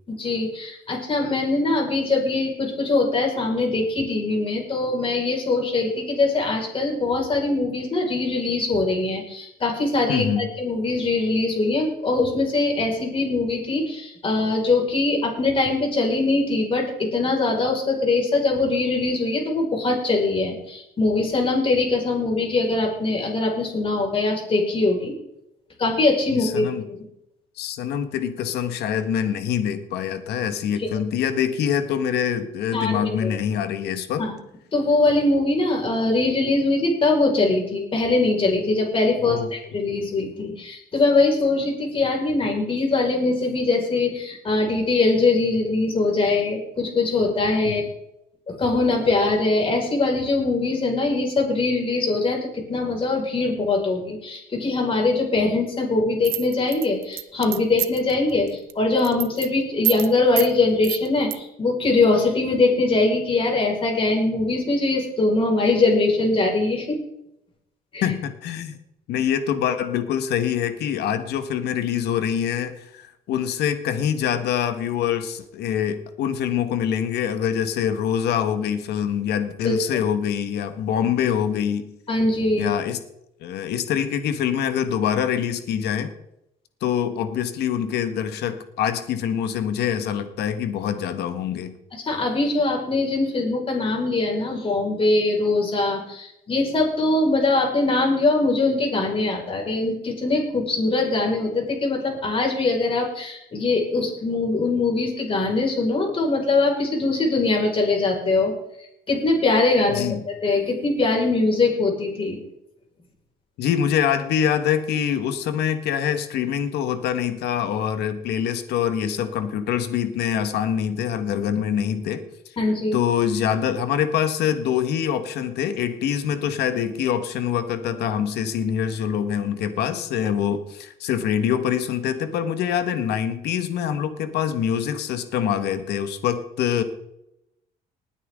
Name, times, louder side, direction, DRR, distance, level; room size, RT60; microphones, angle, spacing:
voice 1, 0.1-25.1 25.8-27.0 32.7-33.4 34.2-34.3 34.7-47.8 48.5-67.0 67.9-68.0 79.6-80.0 82.1-82.7 91.9-108.5 109.1-112.4 122.6-123.0, left 3 dB, 30° left, 0 dB, 5.5 m, -22 dB
voice 2, 10.1-10.5 26.3-26.8 27.6-34.3 39.2-39.5 47.7-47.8 68.0-68.7 69.1-81.9 82.6-83.0 83.4-86.1 86.8-91.7 109.9-110.2 113.6-122.2 122.9-136.8, left 9 dB, 80° left, 9 dB, 1.7 m, -25 dB
sound 1, 56.2-58.1 58.5-58.7 59.0-59.5 59.8-60.1 60.4-60.5 60.8-61.4, right 15 dB, 75° right, 0.8 m, -26 dB
20.0 x 9.2 x 3.8 m, 0.81 s
cardioid pair, 110°, 17 cm